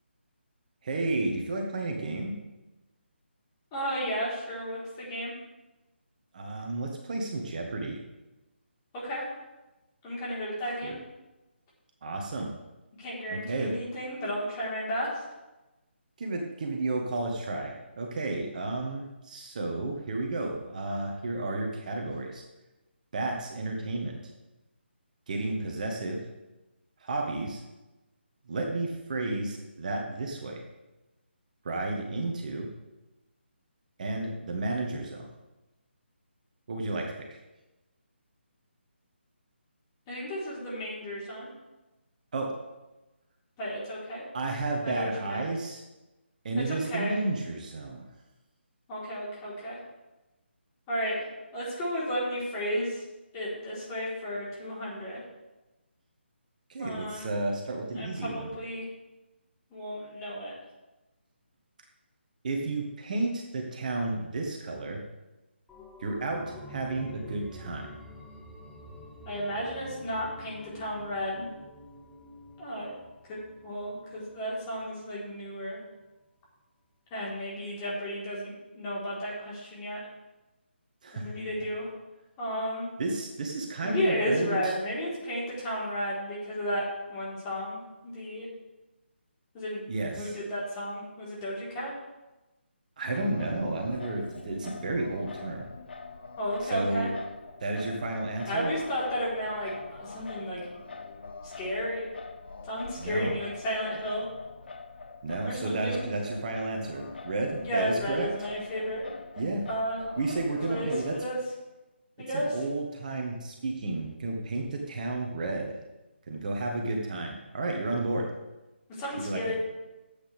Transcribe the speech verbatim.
Hey, do you feel like playing a game? Uh, yeah, sure. What's the game? Um, let's play some Jeopardy. Okay. I'm kind of good at that game. Cool. Awesome. Can't guarantee Okay. anything, but I'll try my best. Give it give it the old college try. Okay. Um, so here we go. Uh, here are your categories. Bats entertainment, getting possessive, hobbies, let me phrase that this way, ride into, and the manager zone. What would you like to pick? I think this is the manger zone, Oh, but it's okay. I have I bad got you now. eyes, and it It's is the okay. manger zone. Okay, okay, okay. All right. Let's go with let me phrase it this way for two hundred. Okay, let's Um, uh, start with an I easy one. probably won't know it. If you paint the town this color, you're out having a good time. I imagine it's not Paint the Town Red. Uh, could, well, because that song is like newer. And maybe Jeopardy doesn't know about that question yet. Or maybe they do. Um, This this is kind maybe of it is old. red. Maybe it's Paint the Town Red because of that one song. The was it who Yes. did that song? Was it Doja Cat? I don't know. I've never. It's a very old term. Oh, okay, okay. So that is your final I answer? always thought that it meant like something like scary. Sounds scary to me, No. like Silent Hill No. or So that is something. that's your final answer. Red? That is Yeah, red is correct. my favorite Yeah. uh We say we're gonna play. choice for That's this, I it's some guess. old time speaking. Gonna paint the town red. Gonna go have a good time. All right, you're on the board. It Would sounds you like scary. it?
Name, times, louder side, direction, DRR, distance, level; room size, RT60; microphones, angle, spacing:
voice 1, 0.8-2.4 6.3-8.0 10.8-11.0 12.0-12.5 13.3-13.7 16.2-22.4 23.1-24.2 25.3-26.2 27.0-27.6 28.5-30.7 31.6-32.7 34.0-35.3 36.7-37.4 42.3-42.5 44.3-45.8 46.4-48.0 56.7-58.5 62.4-65.0 66.0-68.0 81.0-81.3 83.0-84.7 89.9-90.4 93.0-95.7 96.6-97.1 97.6-98.7 103.0-103.4 105.2-108.3 109.4-109.6 110.2-111.2 112.3-115.8 116.3-118.3 119.1-119.5, right 2 dB, 40° right, 2 dB, 1.4 m, -32 dB
voice 2, 3.7-5.3 8.9-9.2 10.0-11.0 13.0-15.2 40.1-41.5 43.6-44.2 44.8-45.4 46.6-47.2 48.9-49.8 50.9-53.0 53.3-55.2 56.8-57.3 57.9-58.8 59.7-60.5 69.2-71.5 72.6-72.9 73.2-75.8 77.1-80.0 81.1-81.9 82.4-82.9 83.8-88.5 89.5-91.9 96.4-97.1 98.5-100.7 101.4-102.1 102.6-104.3 105.4-106.0 107.6-109.0 109.7-110.0 110.7-111.4 112.2-112.5 118.9-119.5, equal, 20° left, -6 dB, 4.0 m, -33 dB
sound 1, 65.7-75.0 75.4-75.5, left 1 dB, 5° left, 0.9 m, -48 dB
Singing, 93.1-111.2, left 4 dB, 55° left, 0.9 m, -44 dB
14.0 x 8.5 x 3.5 m, 1.1 s
figure-of-eight pair, 150°, 6 cm